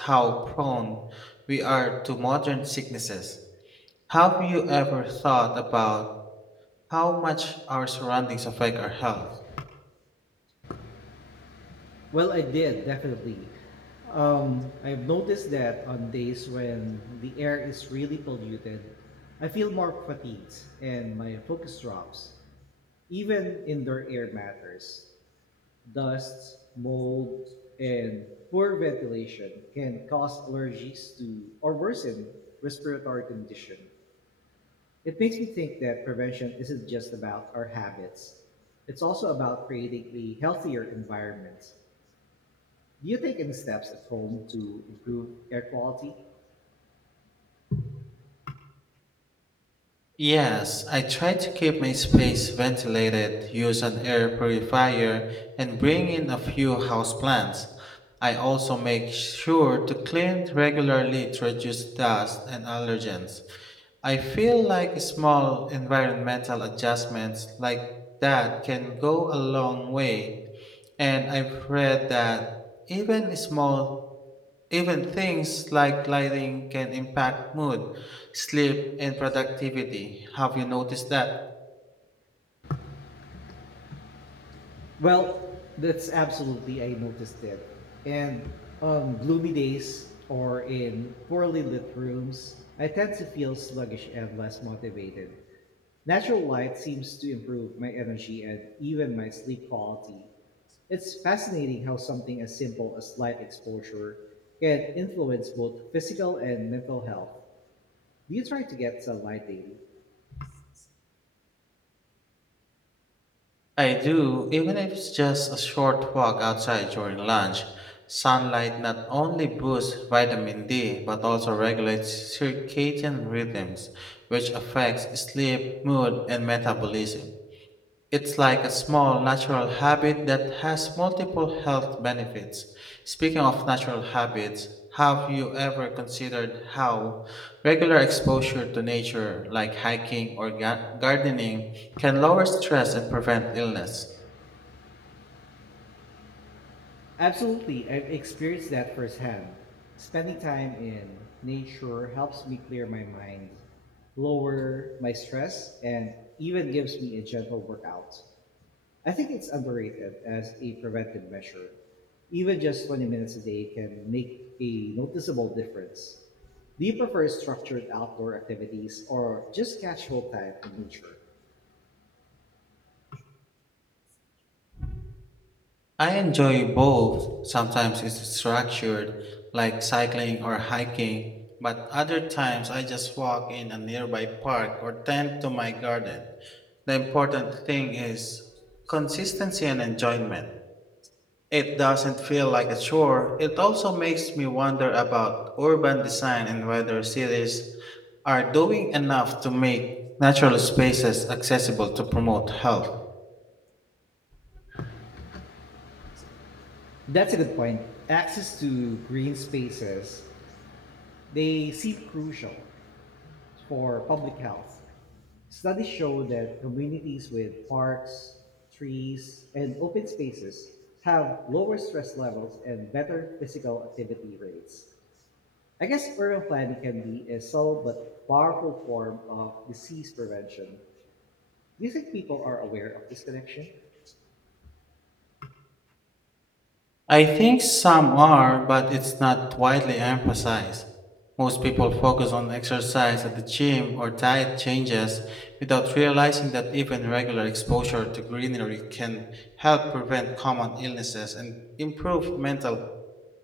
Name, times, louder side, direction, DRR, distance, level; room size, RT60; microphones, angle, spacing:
voice 1, 0.0-3.4 4.1-6.0 6.9-9.3 50.2-59.8 60.1-63.7 64.0-67.8 68.2-70.3 70.6-70.7 71.0-72.4 72.9-73.9 74.7-81.3 113.8-125.6 125.8-127.3 128.2-134.7 134.9-144.0 174.8-175.0 176.0-181.2 181.6-186.6 186.9-188.4 188.9-190.4 191.5-195.3 195.6-198.0 198.2-199.8 200.2-202.9 204.7-204.8 237.1-240.8 241.4-251.5 251.8-252.8, equal, ahead, 3 dB, 1.9 m, -25 dB
voice 2, 9.1-9.6 10.6-22.3 23.1-25.0 25.9-27.3 27.8-32.3 32.6-33.8 35.0-38.3 39.0-41.7 43.0-46.1 47.7-47.9 48.5-48.6 82.6-95.4 96.1-100.3 100.9-104.1 104.6-107.3 108.3-109.8 110.3-110.5 141.9-142.1 144.1-153.7 154.2-156.1 156.4-158.2 159.0-161.7 162.3-164.3 164.6-166.2 166.8-171.2 173.1-173.2 204.7-215.0 215.5-218.3 218.7-220.7 221.0-224.8 225.8-228.0 228.3-230.8 231.8-233.7, left 3 dB, 55° left, 7 dB, 0.8 m, -30 dB
23.0 x 19.0 x 3.2 m, 1.2 s
head